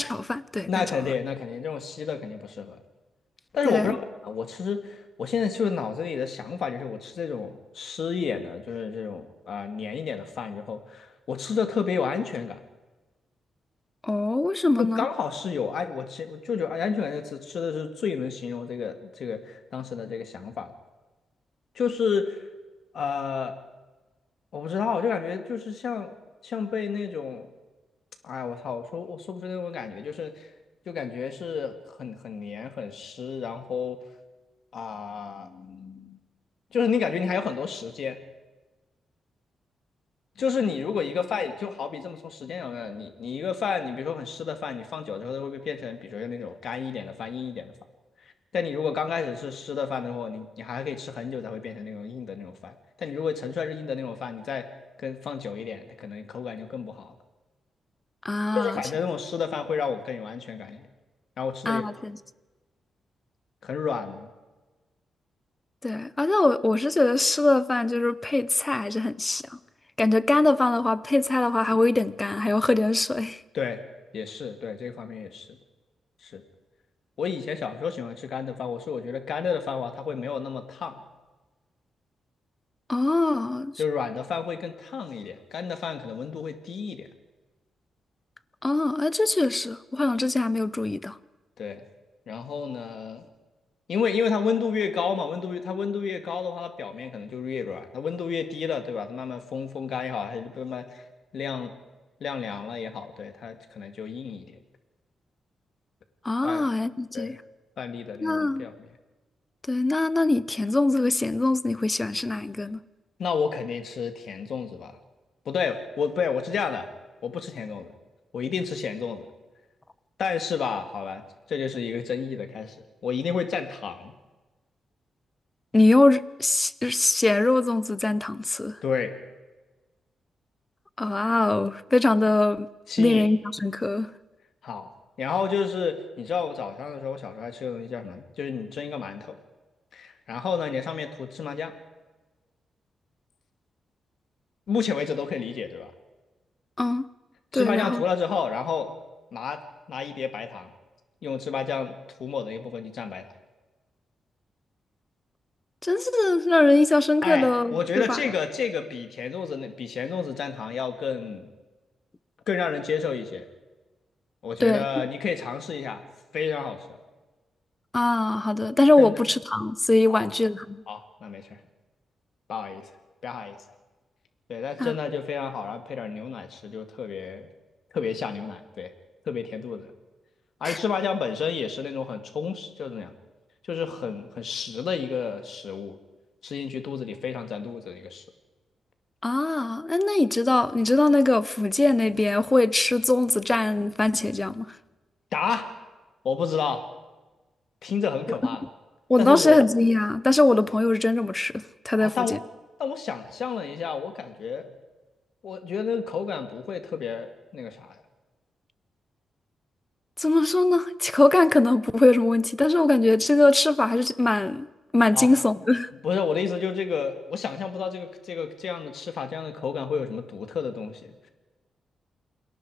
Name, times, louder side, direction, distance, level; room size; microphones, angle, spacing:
voice 1, 0.0-0.9 3.6-3.9 14.0-15.1 58.2-58.8 61.7-62.2 65.8-69.6 70.0-73.4 82.9-83.7 88.6-91.1 106.2-107.4 108.2-108.7 109.7-112.8 125.7-128.8 131.0-132.7 133.0-134.1 146.8-147.1 147.5-148.0 155.8-158.2 164.6-164.8 167.9-170.8 174.8-174.9 180.6-180.8 189.2-194.7 198.3-198.4 199.1-202.4 210.2-214.7 214.9-215.9, left 2 dB, 15° left, 0.7 m, -22 dB
voice 2, 0.7-2.8 3.5-12.6 14.8-20.7 21.8-22.4 22.9-23.5 24.5-26.1 26.4-27.5 28.2-30.5 30.9-34.0 34.7-36.2 36.7-38.2 40.4-47.7 48.5-54.7 55.0-57.1 58.5-60.9 61.4-61.8 63.6-64.3 73.5-73.8 74.1-75.6 76.2-76.4 77.2-81.0 83.8-87.1 91.6-91.8 92.3-93.3 93.9-101.0 101.3-101.7 102.2-104.6 106.4-106.7 107.1-107.3 107.8-108.8 113.2-115.0 115.5-116.9 117.2-117.9 118.3-119.3 120.2-122.8 123.0-124.1 128.8-129.1 132.9-133.3 134.6-134.9 135.2-139.4 139.9-141.7 144.7-145.9 147.5-148.9 149.3-150.7 151.2-153.3 157.2-161.5 162.5-163.4 164.4-166.0 166.3-167.0 169.0-169.2 170.1-170.3 170.9-171.6 172.5-172.9 173.2-173.6 174.5-177.5 177.9-178.9 179.3-179.9 180.6-183.1 183.6-186.0 186.4-188.2 195.3-195.7 196.2-196.9 197.8-198.6 199.2-199.6 202.0-202.4 202.8-204.7 205.4-208.0 215.1-215.3 216.0-221.3, left 6 dB, 60° left, 2.1 m, -31 dB
29.0 x 22.0 x 4.9 m
wide cardioid pair, 155°, 0 cm